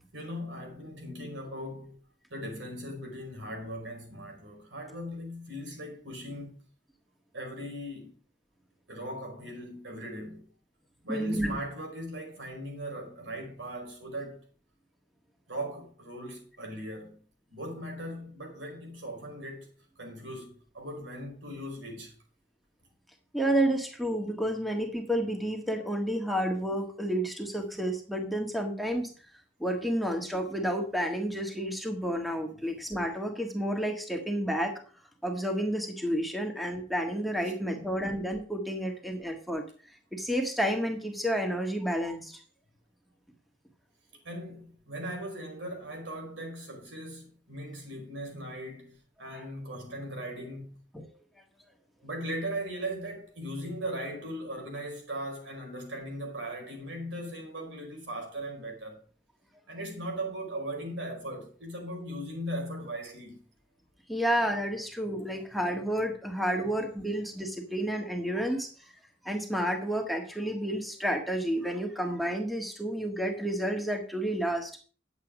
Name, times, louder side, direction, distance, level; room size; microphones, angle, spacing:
voice 1, 0.1-2.0 2.3-6.6 7.3-8.1 8.9-10.5 11.0-14.4 15.5-17.2 17.5-19.7 20.0-22.1 37.7-38.0 44.2-50.8 52.0-59.0 59.7-63.4, right 1 dB, 85° right, 4.9 m, -39 dB
voice 2, 11.1-11.6 23.3-29.1 29.6-34.7 35.2-39.6 40.1-42.4 50.9-51.1 64.1-68.7 69.2-74.7, equal, ahead, 1.5 m, -30 dB
10.5 x 8.1 x 5.0 m
head